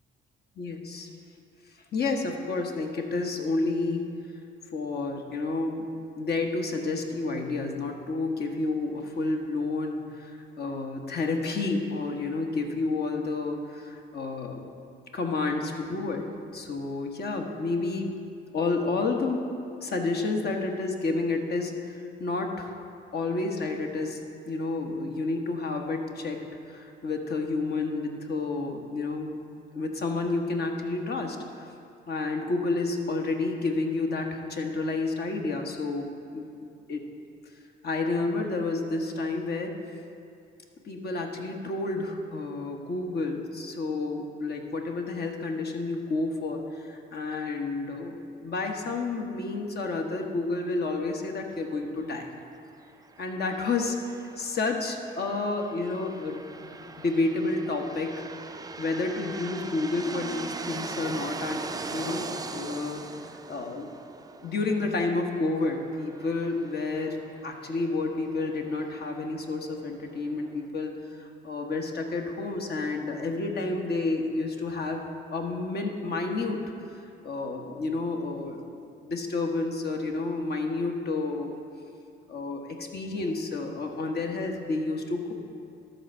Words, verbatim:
Yes. Yes, of course. Like it is only for, you know, there to suggest you ideas, not to give you a full blown uh, therapy or, you know, give you all the uh, commands to do it. So, yeah, maybe all, all the suggestions that it is giving, it is not always right. It is, you know, you need to have it checked with a human, with a, you know, with someone you can actually trust. And Google is already giving you that generalized idea. So it, I remember there was this time where people actually trolled uh, Google. So like whatever the health condition you go for, and uh, by some means or other, Google will always say that you're going to die. And that was such a, you know, debatable topic whether to use Google for these things or not. And you know, uh, uh, during the time of COVID, people were actually bored. People did not have any source of entertainment. People uh, were stuck at homes, and every time they used to have a min- minute, uh, you know, uh, disturbance, or you know, minute uh, uh, experience uh, on their health, they used to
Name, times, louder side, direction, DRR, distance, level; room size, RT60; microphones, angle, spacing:
voice 1, 0.6-1.1 1.9-4.1 4.7-5.9 6.2-14.6 15.1-16.2 16.5-18.1 18.5-19.4 19.8-22.8 23.1-24.2 24.5-26.4 26.7-29.4 29.7-31.7 32.1-37.0 37.8-39.7 40.8-52.3 53.2-53.9 54.4-58.2 58.8-61.6 61.9-63.0 63.5-63.9 64.4-67.2 67.4-75.1 75.3-76.6 77.2-81.6 82.3-85.3, left 3 dB, 55° left, 3 dB, 1.1 m, -30 dB
sound 1, 53.1-70.6, right 4 dB, 20° right, 0.4 m, -41 dB
12.0 x 4.4 x 6.3 m, 2.6 s
cardioid pair, 90°, 20 cm